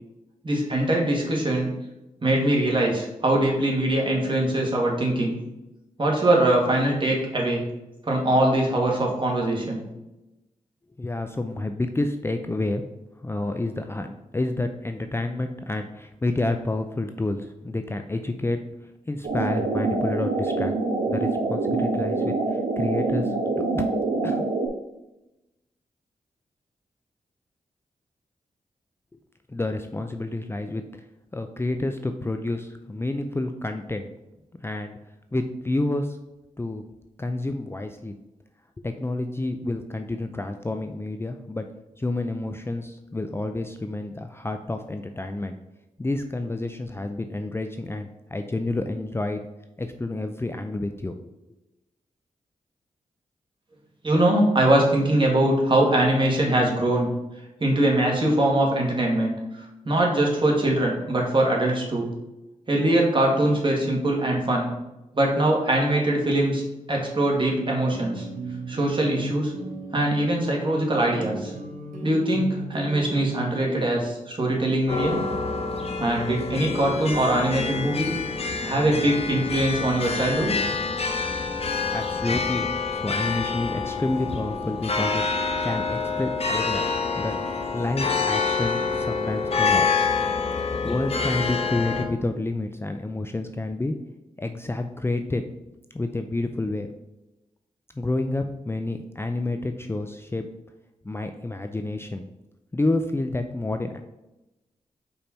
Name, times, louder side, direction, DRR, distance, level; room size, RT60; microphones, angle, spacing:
voice 1, 0.4-1.7 2.2-5.4 6.0-7.6 8.1-9.8 54.0-57.1 57.6-62.1 62.7-64.7 65.1-66.6 66.9-68.3 68.7-69.5 69.9-71.5 72.0-75.2 76.0-78.1 78.6-80.5, right 1 dB, 40° right, -1 dB, 1.9 m, -22 dB
voice 2, 11.0-12.8 13.2-18.6 19.1-20.7 21.1-23.8 24.2-24.5 29.5-30.8 31.3-34.1 34.6-35.0 35.3-36.2 36.6-36.8 37.2-38.1 38.8-41.7 42.0-45.6 46.0-49.4 49.8-51.2 81.9-87.3 87.7-89.9 90.8-93.9 94.4-95.4 95.9-96.9 98.0-100.5 101.0-102.3 102.7-104.0, left 2 dB, 20° left, 6 dB, 0.5 m, -29 dB
sound 1, 19.2-24.7, right 3 dB, 70° right, 1.2 m, -25 dB
sound 2, 67.5-73.9, right 3 dB, 85° right, 1.0 m, -36 dB
sound 3, 74.9-92.1, left 4 dB, 50° left, 0.9 m, -27 dB
5.3 x 4.3 x 4.4 m, 0.96 s
cardioid pair, 65°, 13 cm